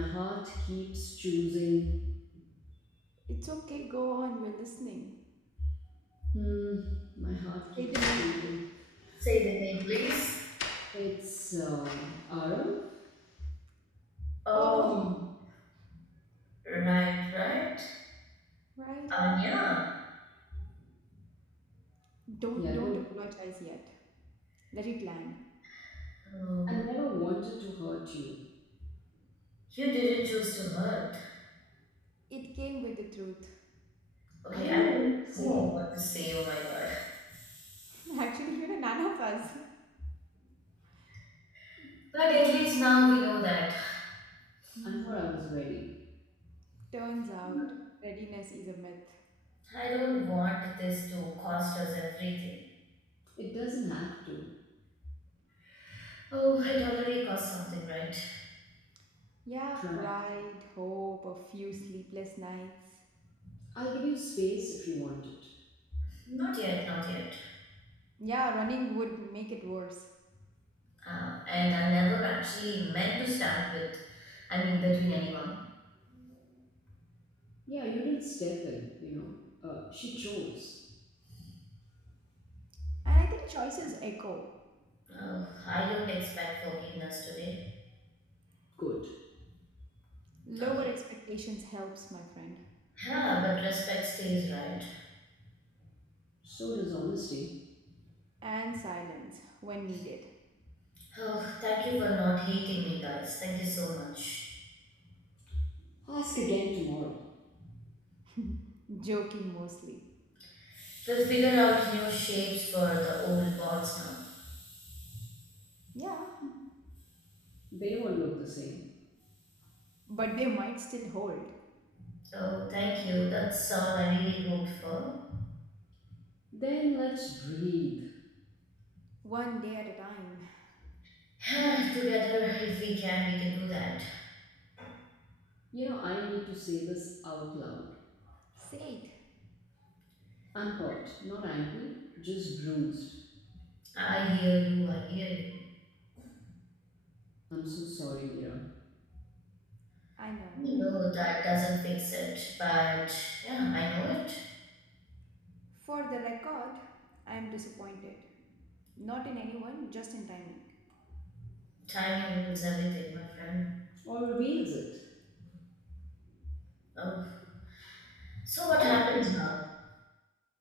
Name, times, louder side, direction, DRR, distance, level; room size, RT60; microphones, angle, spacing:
voice 1, 0.0-1.9 6.3-6.8 7.2-8.6 9.0-9.3 10.9-12.8 22.6-23.0 26.7-28.4 34.5-35.1 35.4-35.5 41.8-42.0 44.8-45.9 53.4-54.5 59.7-60.0 61.3-61.4 63.7-65.3 77.7-79.4 79.6-80.7 88.8-89.1 96.4-97.5 106.0-107.2 116.4-116.6 117.7-118.8 126.5-128.1 135.7-137.9 140.5-143.0 147.5-148.6 164.0-165.0, left 1 dB, 25° left, -7 dB, 0.6 m, -35 dB
voice 2, 3.3-5.1 7.8-8.4 14.5-15.1 18.8-19.1 22.3-23.8 24.7-25.4 32.3-33.6 37.9-39.6 41.8-41.9 44.8-45.3 46.9-47.6 48.0-49.2 59.5-62.7 68.2-70.0 76.1-76.5 83.0-84.4 90.5-92.6 98.4-100.3 108.3-108.5 108.9-110.0 115.9-116.3 120.1-121.5 129.2-130.7 138.7-139.2 150.2-151.0 155.8-156.9 157.3-158.1 159.0-160.6 168.7-169.5, right 2 dB, 30° right, 1 dB, 0.3 m, -38 dB
sound 1, 7.9-8.7 9.7-11.0 11.4-11.5 11.8-12.3 13.0-13.1, left 3 dB, 90° left, 0.4 m, -36 dB
voice 3, 9.2-10.5 14.2-15.1 15.9-16.0 16.6-17.9 19.1-19.9 20.6-20.7 21.2-21.3 22.3-22.4 25.6-26.7 29.7-31.3 34.3-35.1 35.4-37.5 41.1-41.2 41.5-41.8 42.1-44.0 44.6-44.8 47.4-47.7 49.7-52.6 55.7-58.4 63.4-63.6 66.3-67.5 71.0-75.6 81.3-81.5 85.1-87.6 90.4-90.9 93.0-95.0 101.1-104.4 107.6-107.7 110.6-114.7 115.0-115.3 122.0-125.5 131.4-134.2 134.8-135.0 138.6-138.7 143.9-145.7 146.2-146.3 150.5-154.4 161.8-163.7 165.4-165.5 166.9-169.5, left 1 dB, 5° left, -7 dB, 1.3 m, -32 dB
4.7 x 2.0 x 4.3 m, 1.1 s
head